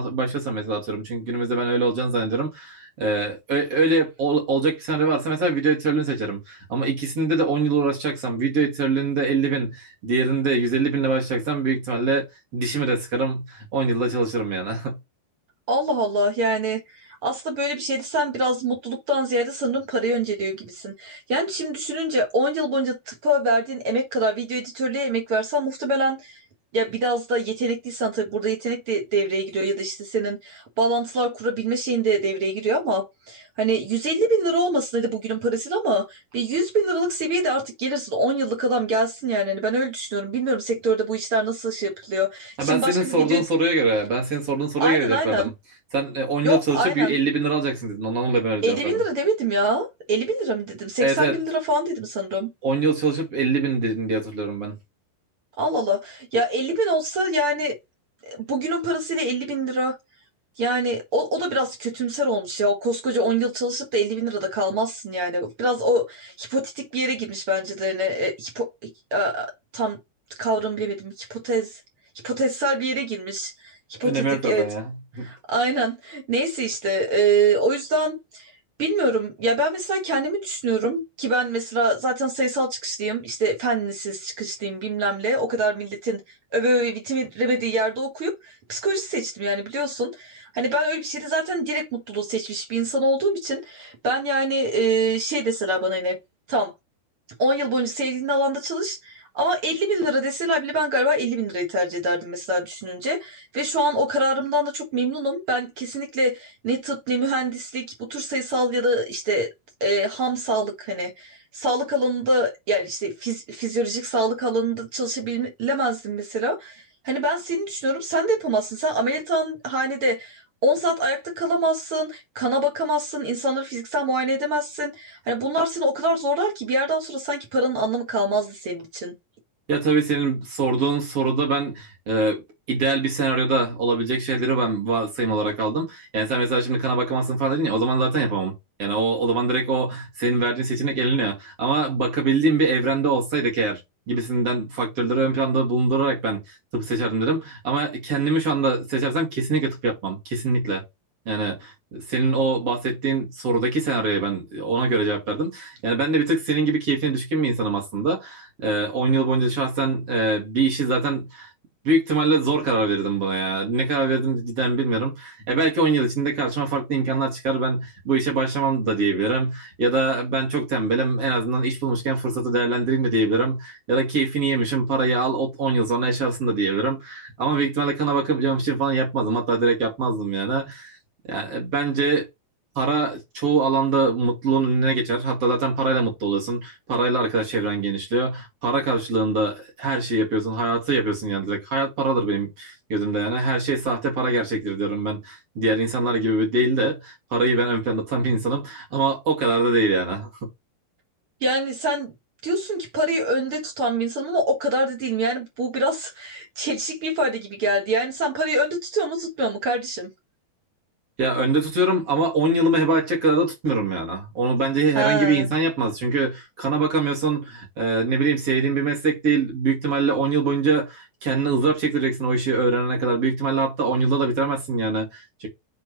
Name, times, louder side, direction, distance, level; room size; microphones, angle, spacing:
voice 1, 0.0-12.2 12.5-15.0 42.6-45.5 45.9-49.0 51.0-51.4 52.6-54.8 74.0-75.3 129.7-132.4 132.7-143.8 144.1-150.8 151.3-161.5 161.8-180.9 181.3-182.3 182.8-200.3 211.2-225.5, right 3 dB, 40° right, 2.7 m, -23 dB
voice 2, 15.7-26.4 26.7-43.4 44.8-45.5 46.4-47.2 48.6-52.5 55.6-57.7 58.3-60.0 60.6-70.0 70.4-71.8 72.2-74.6 75.2-78.5 78.8-86.2 86.5-96.2 96.5-96.7 97.4-109.5 109.8-129.1 201.4-202.1 202.4-210.1 214.9-215.5, right 1 dB, 55° right, 1.5 m, -24 dB
8.5 x 4.4 x 3.1 m
omnidirectional pair, 5.0 m